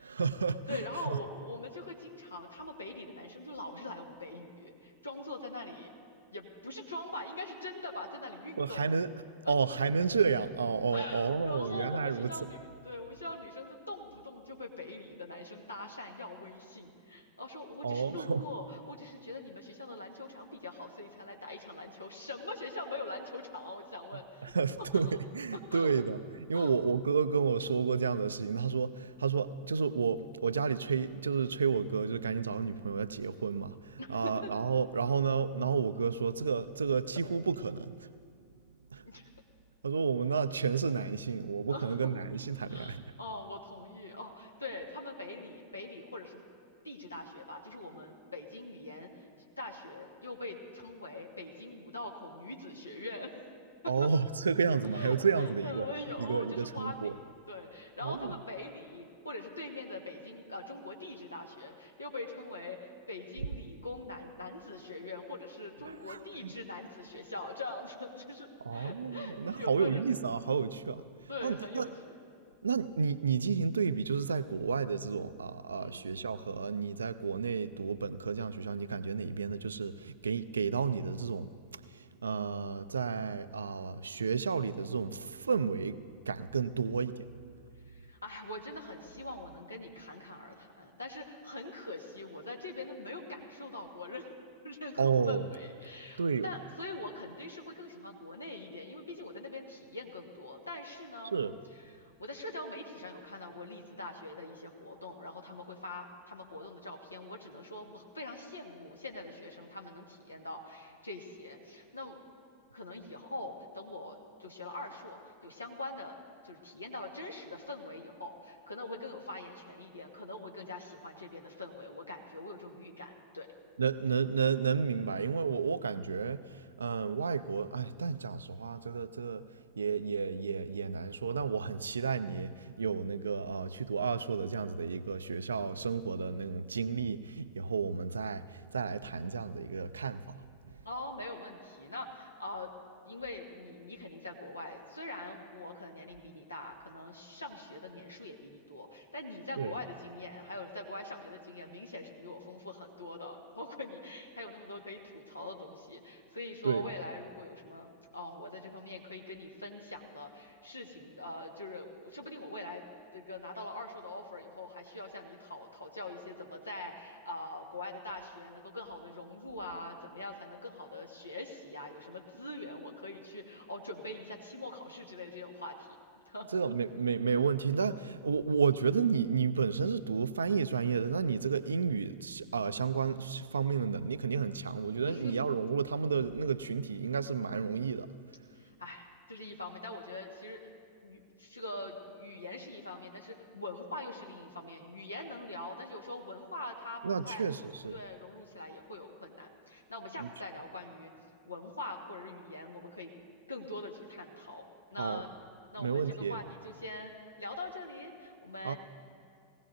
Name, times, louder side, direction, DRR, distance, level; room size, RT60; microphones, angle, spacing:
voice 1, 0.0-0.8 1.1-1.2 8.6-9.1 9.5-12.3 17.8-18.4 24.4-38.1 38.9-39.0 39.8-43.1 53.9-55.9 56.2-57.1 58.0-58.4 65.9-66.5 68.7-71.9 72.6-87.3 95.0-95.5 96.2-96.5 101.3-101.5 123.8-129.5 129.8-140.4 149.6-149.7 156.6-156.9 176.5-188.1 197.0-198.0 200.2-200.3 205.0-205.2 205.8-206.4 208.6-208.8, right 5 dB, 75° right, 14 dB, 0.4 m, -31 dB
voice 2, 0.7-5.9 6.3-8.9 9.4-9.5 10.9-24.5 24.9-25.2 25.7-25.9 26.5-26.8 34.0-34.5 39.0-39.3 41.7-42.1 42.7-46.4 46.8-49.3 49.6-53.3 53.8-53.9 54.9-70.1 71.3-72.2 75.8-76.1 87.9-94.3 94.6-101.4 101.7-112.2 112.7-116.1 116.4-123.5 140.8-162.8 163.1-175.9 176.2-176.5 185.0-185.5 188.5-190.7 191.0-197.4 197.9-201.1 201.4-203.1 203.5-204.6 204.9-205.3 205.7-208.8, left 2 dB, 80° left, 2 dB, 1.5 m, -43 dB
20.0 x 16.0 x 2.7 m, 2.2 s
figure-of-eight pair, 90°, 0 cm